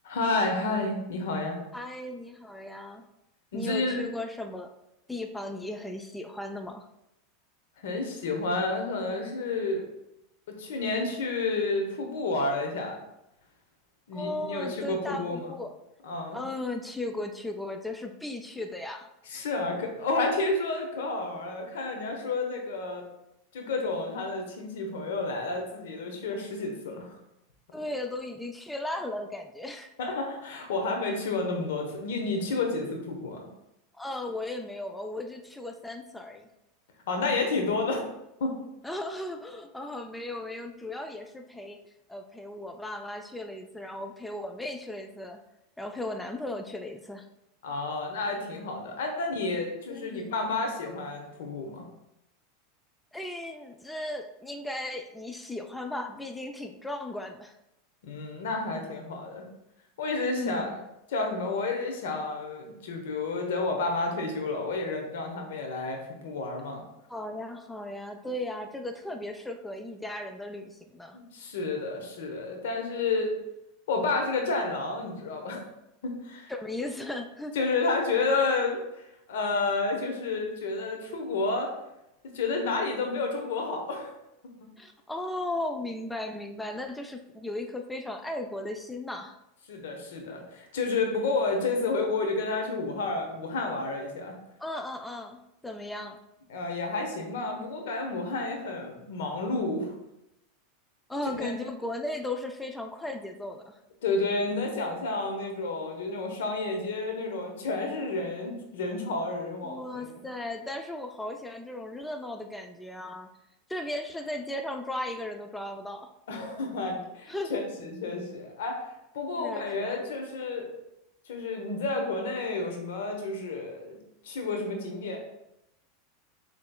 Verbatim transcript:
嗨嗨，你好呀！嗨，你好呀！你你有去过最近什么地方你很喜欢的吗？很喜欢，可能是我去年去瀑布玩了一下。你你有哦，对，去过瀑大布吗？瀑布，啊，嗯，去过去过，这是必去的呀。是啊，可我还听说可好玩了。看人家说那个，就各种他的亲戚朋友来了，自己都去了十几次了。对，都已经去烂了，感觉。我还没去过那么多次。你你去过几次瀑布啊？呃，我也没有吧，我就去过三次而已。啊，那也挺多的。哦，没有没有，主要也是陪呃陪我爸妈去了一次，然后陪我妹去了一次，然后陪我男朋友去了一次。哦，那还挺好的。哎，那你就是你爸妈喜欢瀑布吗？哎，这应该你喜欢吧？毕竟挺壮观的。嗯，那还挺好的。我一直想嗯，叫什么？我一直想，就比如等我爸妈退休了，我也让让他们也来瀑布玩儿嘛。好呀，好呀，对呀，这个特别适合一家人的旅行呢。是的，是的，但是我爸是个战狼，你知道吧？什么意思？就是他觉得，呃，就是觉得出国，觉得哪里都没有中国好。哦，明白明白，那就是有一颗非常爱国的心呐。是的，是的，就是不过我这次回国，我就跟他去武汉武汉玩了一下。嗯嗯嗯，怎么样？呃，也还行吧，不过感觉武汉也很忙碌，就哦，感觉跟国内都是非常快节奏的。对对，你能想象那种就那种商业街那种全是人人潮人往那种。哇塞！但是我好喜欢这种热闹的感觉啊！这边是在街上抓一个人都抓不到。确实确实，哎，不过我是啊，感觉是啊。就是就是你在国内有什么就是去过什么景点？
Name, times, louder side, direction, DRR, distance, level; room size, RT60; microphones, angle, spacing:
voice 1, 0.0-1.6 3.5-4.0 7.8-9.9 10.6-13.0 14.1-15.5 16.0-16.4 19.3-23.0 23.5-27.1 30.0-33.4 37.1-38.0 38.4-38.5 47.6-51.8 58.0-59.4 60.0-60.7 61.1-66.8 71.1-73.3 73.9-75.6 76.0-76.5 77.5-81.7 82.2-84.1 89.7-94.4 96.5-99.9 101.3-101.5 104.0-110.1 116.3-118.8 119.1-120.7 121.3-124.0 124.2-125.2, left 3 dB, 80° left, 3 dB, 1.0 m, -30 dB
voice 2, 1.7-3.0 3.5-4.7 5.1-6.8 14.1-15.7 16.3-19.1 27.7-29.9 34.0-36.5 38.8-41.8 42.1-45.4 45.8-47.3 49.9-50.3 53.1-57.5 60.2-60.8 67.1-71.2 76.5-77.7 84.8-89.3 94.6-96.2 101.1-103.8 109.6-113.3 113.7-116.1 117.3-117.6 119.3-120.0, left 1 dB, 5° left, 5 dB, 0.3 m, -36 dB
6.7 x 3.2 x 2.3 m, 0.86 s
supercardioid pair, 125°, 0 cm